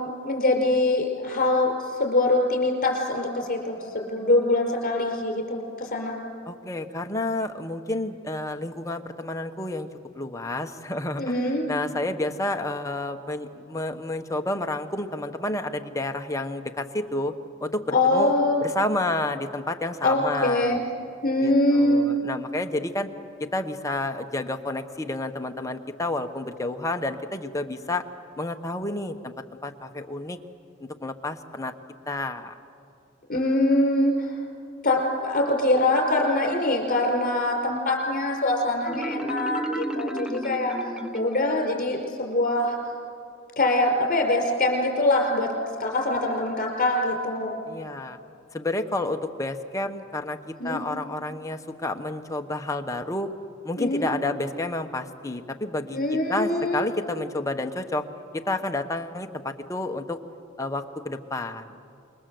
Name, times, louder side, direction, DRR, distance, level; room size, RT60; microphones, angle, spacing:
voice 1, 0.0-6.1 11.2-11.6 17.9-18.6 20.0-20.8 21.2-22.0 33.3-34.4 34.8-40.7 41.1-42.8 43.6-45.5 45.8-47.6 50.6-50.8 53.8-54.1 55.9-56.9, left 2 dB, 45° left, 1 dB, 5.1 m, -23 dB
voice 2, 6.4-9.9 10.1-11.4 11.7-17.3 17.6-20.8 21.4-23.1 23.4-28.1 28.4-29.3 29.6-30.4 31.0-31.7 32.1-32.5 47.7-48.2 48.5-50.4 50.6-53.3 53.6-56.0 56.3-58.1 58.3-60.2 60.6-61.8, left 2 dB, 15° left, 5 dB, 1.1 m, -30 dB
Marimba xylophone, 38.9-41.6, right 1 dB, 5° right, 0.6 m, -32 dB
27.0 x 22.0 x 7.8 m, 2.6 s
head